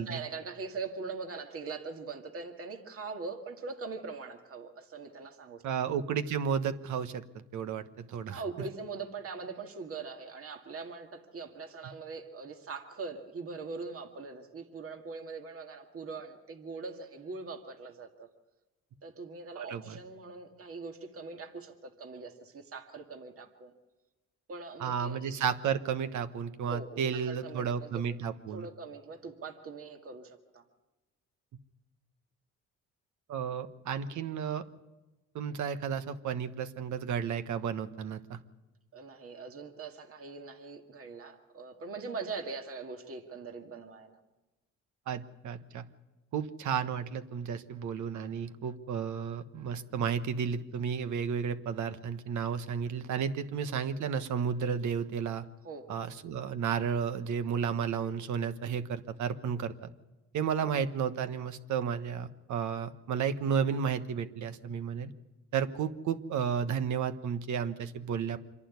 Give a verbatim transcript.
नाही, नाही. कारण का हे सगळं पूर्ण बघा ना तेलातच बनतं. त्यां त्यांनी खावं, पण थोडं कमी प्रमाणात खावं, असं मी त्यांना सांगू शकते. हां, उकडीचे मोदक खाऊ शकतात तेवढं वाटतं थोडं. हां, उकडीचे मोदक पण त्यामध्ये पण शुगर आहे आणि आपल्या म्हणतात, की आपल्या सणांमध्ये अ, जी साखर ही भरभरून वापरली जाते. जसं की पुरणपोळीमध्ये पण बघा ना, पुरण ते गोडच आहे, गूळ वापरलं जातं. तर तुम्ही त्याला बरोबर. ऑप्शन म्हणून काही गोष्टी कमी टाकू शकतात, कमी-जास्त जसं की साखर कमी टाकून. पण अ, मग हां, ते म्हणजे साखर कमी टाकून हो, किंवा हो. साखर तेल कमी थोडं टाकून किंवा कमी टाकून. थोडं कमी किंवा तुपात तुम्ही हे करू शकता. अ, आणखीन अ, तुमचा एखादा असा फनी प्रसंगच घडलाय का बनवतानाचा? अ, नाही अजून तर असा काही नाही घडला. अ, पण म्हणजे मजा येते या सगळ्या गोष्टी एकंदरीत बनवायला. अच्छा, अच्छा. खूप छान वाटलं तुमच्याशी बोलून आणि खूप अ, मस्त माहिती दिलीत तुम्ही. वेगवेगळे पदार्थांची नावं सांगितलीत आणि ते तुम्ही सांगितलं ना समुद्र देवतेला हो, हो. अ, स नारळ जे मुलामा लावून सोन्याचं हे करतात, अर्पण करतात. ते मला माहीत नव्हतं आणि मस्त माझ्या अ, मला एक नवीन माहिती भेटली असं मी म्हणेल. तर खूप खूप अ, धन्यवाद तुमचे आमच्याशी बोलल्या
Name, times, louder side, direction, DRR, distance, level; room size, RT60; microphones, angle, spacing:
voice 1, 0.0-5.6 8.3-18.3 19.0-23.7 24.5-25.2 26.6-28.0 28.5-30.6 38.9-44.2 55.6-56.0, right 4 dB, 50° right, 4 dB, 2.1 m, -42 dB
voice 2, 5.6-7.2 7.5-8.4 19.5-20.0 24.8-28.7 33.3-34.6 35.3-38.4 45.1-45.8 46.3-55.4 55.9-59.9 60.3-65.1 65.5-68.4, right 7 dB, 75° right, 10 dB, 1.3 m, -32 dB
26.5 x 11.5 x 9.6 m, 1.1 s
cardioid pair, 90°, 30 cm